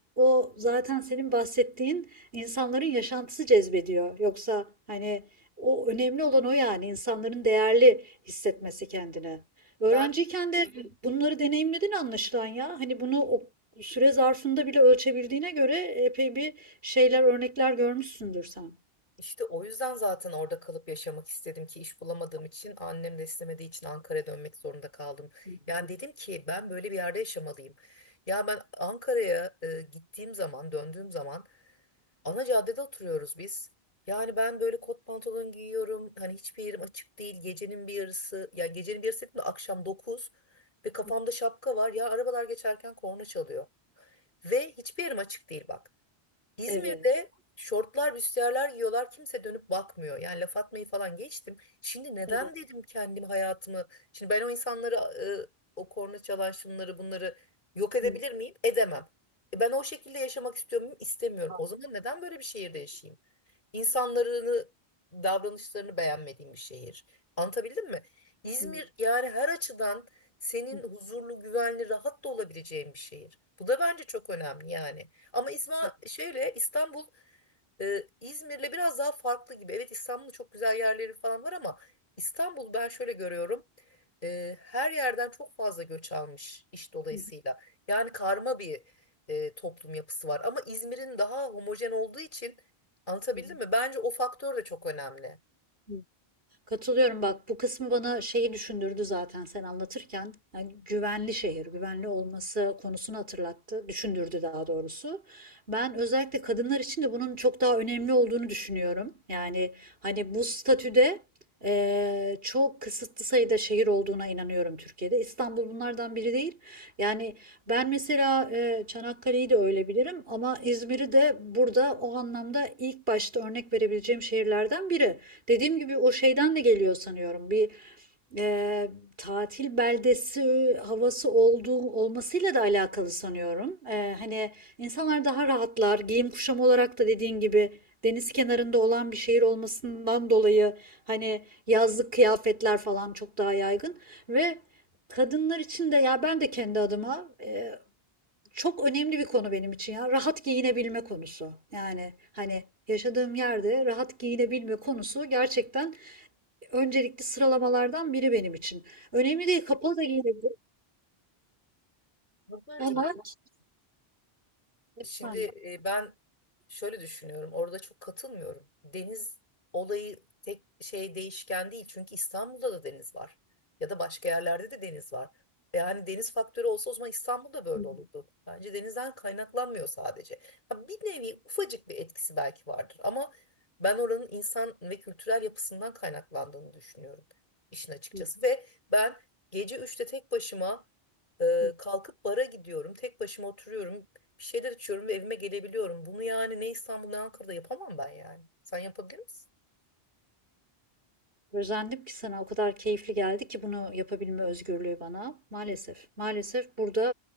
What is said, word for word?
O zaten senin bahsettiğin insanların yaşantısı cezbediyor. Yoksa hani o önemli olan o, yani insanların değerli hissetmesi kendine. Öğrenciyken de bunları deneyimledin anlaşılan ya. Hani bunu o süre zarfında bile ölçebildiğine göre epey bir şeyler, örnekler görmüşsündür sen. İşte o yüzden zaten orada kalıp yaşamak istedim ki iş bulamadığım için, annem de istemediği için Ankara'ya dönmek zorunda kaldım. Yani dedim ki ben böyle bir yerde yaşamalıyım. Ya ben Ankara'ya e, gittiğim zaman, döndüğüm zaman ana caddede oturuyoruz biz. Yani ben böyle kot pantolon giyiyorum. Hani hiçbir yerim açık değil. Gecenin bir yarısı, ya gecenin bir yarısı dedim de akşam dokuz ve kafamda şapka var. Ya arabalar geçerken korna çalıyor. Ve hiçbir yerim açık değil bak. Evet. İzmir'de şortlar, büstiyerler giyiyorlar. Kimse dönüp bakmıyor. Yani laf atmayı falan geçtim. Şimdi Evet. neden dedim kendim hayatımı. Şimdi ben o insanları, e, o korna çalan şunları bunları yok Hı. edebilir miyim? Edemem. E ben o şekilde yaşamak istiyor muyum? İstemiyorum. O zaman neden böyle bir şehirde yaşayayım? İnsanlarını, davranışlarını beğenmediğim bir şehir. Anlatabildim mi? Hı. İzmir yani her açıdan senin huzurlu, güvenli, rahat da olabileceğin bir şehir. Bu da bence çok önemli yani. Ama İzma şöyle İstanbul e, İzmir'le biraz daha farklı gibi. Evet, İstanbul'un çok güzel yerleri falan var ama İstanbul ben şöyle görüyorum. E, her yerden çok fazla göç almış iş Hı. dolayısıyla. Yani karma bir e, toplum yapısı var. Ama İzmir'in daha homojen olduğu için, Hı. anlatabildim mi? Bence o faktör de çok önemli. Hı. Katılıyorum, bak bu kısmı bana şeyi düşündürdü zaten sen anlatırken. Yani güvenli şehir, güvenli olması konusunu hatırlattı, düşündürdü daha doğrusu. Ben özellikle kadınlar için de bunun çok daha önemli olduğunu düşünüyorum. Yani hani bu statüde eee, çok kısıtlı sayıda şehir olduğuna inanıyorum Türkiye'de. İstanbul bunlardan biri değil. Yani ben mesela eee, Çanakkale'yi de öyle bilirim ama İzmir'i de burada o anlamda ilk başta örnek verebileceğim şehirlerden biri. Dediğim gibi o şeyden de geliyor sanıyorum. Bir e, tatil beldesi havası olduğu olmasıyla da alakalı sanıyorum. E, hani insanlar daha rahatlar. Giyim kuşam olarak da dediğin gibi deniz kenarında olan bir şehir olmasından dolayı hani yazlık kıyafetler falan çok daha yaygın ve kadınlar için de, ya ben de kendi adıma e, çok önemli bir konu benim için ya. Rahat giyinebilme konusu. Yani hani yaşadığım yerde rahat giyinebilme konusu gerçekten öncelikli sıralamalardan biri benim için. Önemli değil, kapalı da giyinebilir Burcu'cum, ama şimdi efendim. e, ben şöyle düşünüyorum. Orada çok katılmıyorum. Deniz olayı tek şey değişken değil. Çünkü İstanbul'da da deniz var. Ya da başka yerlerde de deniz var. Yani deniz faktörü olsa o zaman İstanbul'da böyle olurdu. Bence denizden kaynaklanmıyor sadece. Ha, bir nevi ufacık bir etkisi belki vardır. Ama ben oranın insan ve kültürel yapısından kaynaklandığını düşünüyorum. İşin açıkçası. Ve ben gece üçte tek başıma ee, kalkıp bara gidiyorum. Tek başıma oturuyorum. Bir şeyler içiyorum ve evime gelebiliyorum. Bunu yani ne İstanbul ne Ankara'da yapamam ben yani. Sen yapabilir misin? Özendim ki sana, o kadar keyifli geldi ki bunu yapabilme özgürlüğü bana. Maalesef. Maalesef burada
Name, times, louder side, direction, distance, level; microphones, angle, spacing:
voice 1, 0.2-5.3 5.6-9.4 9.8-13.5 13.8-16.5 16.8-18.8 25.5-25.6 46.7-47.0 52.3-52.4 58.0-58.2 68.6-68.8 70.7-70.8 87.1-87.2 93.3-93.6 95.9-96.0 96.7-111.2 111.6-117.4 117.7-127.9 128.3-144.6 145.1-147.8 148.6-156.2 156.7-158.8 159.1-160.5 162.8-163.3 165.0-165.5 177.8-177.9 188.1-188.3 191.6-191.7 201.5-207.1, right 1 dB, 65° right, 4.5 m, -27 dB
voice 2, 19.2-31.5 32.2-33.7 34.1-40.3 40.8-43.7 44.4-45.8 46.6-47.3 47.6-53.9 54.1-55.5 55.8-57.4 57.8-59.1 59.5-63.2 63.7-64.7 65.1-67.0 67.4-68.1 68.4-70.1 70.4-73.3 73.6-75.1 75.3-77.1 77.8-81.9 82.2-83.6 84.2-88.8 89.3-92.6 93.1-95.4 162.5-163.0 165.0-166.1 166.7-169.3 169.7-170.2 170.5-173.3 173.8-175.3 175.7-183.4 183.8-187.2 187.7-189.2 189.5-190.8 191.4-194.1 194.4-198.5 198.7-199.2, left 2 dB, 50° left, 5.7 m, -33 dB
omnidirectional pair, 1.0 m